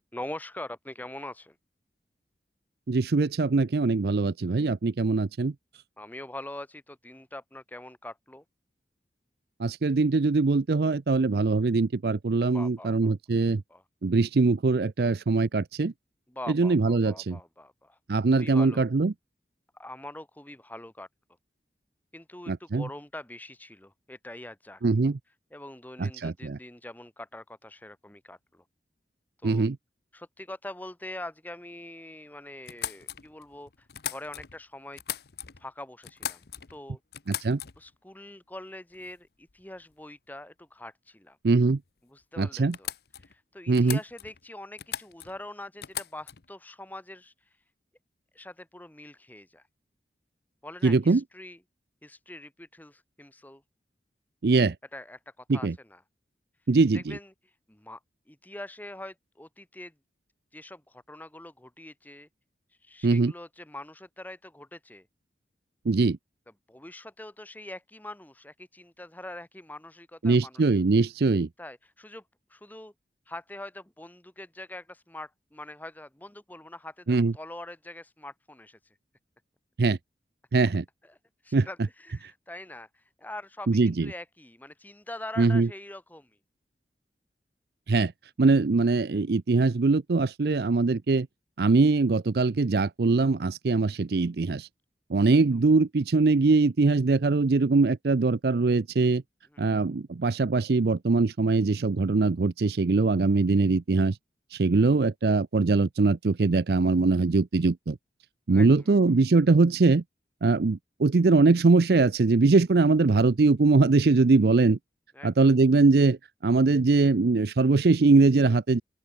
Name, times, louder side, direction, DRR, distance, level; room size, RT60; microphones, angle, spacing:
voice 1, 0.1-1.6 6.0-8.4 12.5-13.1 13.7-13.8 16.3-18.0 18.3-18.9 19.7-21.1 22.1-24.8 25.5-28.6 29.4-29.7 30.1-35.0 35.6-36.4 36.7-37.0 37.8-41.4 42.0-47.7 48.3-49.7 50.6-51.6 52.0-53.6 54.9-56.0 56.6-56.7 56.9-58.0 58.3-59.9 60.5-62.3 62.7-65.1 66.7-70.8 71.6-72.2 72.5-72.9 73.2-79.0 81.0-86.4 95.3-95.4 99.5-99.7 104.7-104.8 108.5-109.0 115.1-115.5, left 1 dB, 10° left, 1.1 m, -44 dB
voice 2, 2.9-5.5 9.6-13.6 14.0-15.9 16.6-17.4 18.1-19.1 22.5-22.8 24.8-25.2 26.0-26.6 29.4-29.8 37.3-37.6 41.4-41.8 42.4-42.8 43.7-44.0 50.8-51.2 54.4-54.7 55.5-55.7 56.7-57.0 63.0-63.3 65.9-66.2 70.2-71.5 77.1-77.3 79.8-80.0 80.5-80.8 81.5-81.7 83.7-84.1 85.4-85.7 87.9-88.1 88.4-91.3 91.6-94.7 95.1-99.2 99.6-104.2 104.5-108.0 108.5-110.0 110.4-114.8 115.2-116.2 116.4-118.8, right 3 dB, 60° right, 0.5 m, -22 dB
sound 1, 32.7-34.6 34.9-35.7 36.0-36.8 37.1-38.0 38.9-39.1 39.5-39.9 41.8-41.9 42.2-42.3 42.7-43.3 43.7-44.4 44.8-45.4 45.8-46.5, left 10 dB, 65° left, 0.8 m, -38 dB
open air
head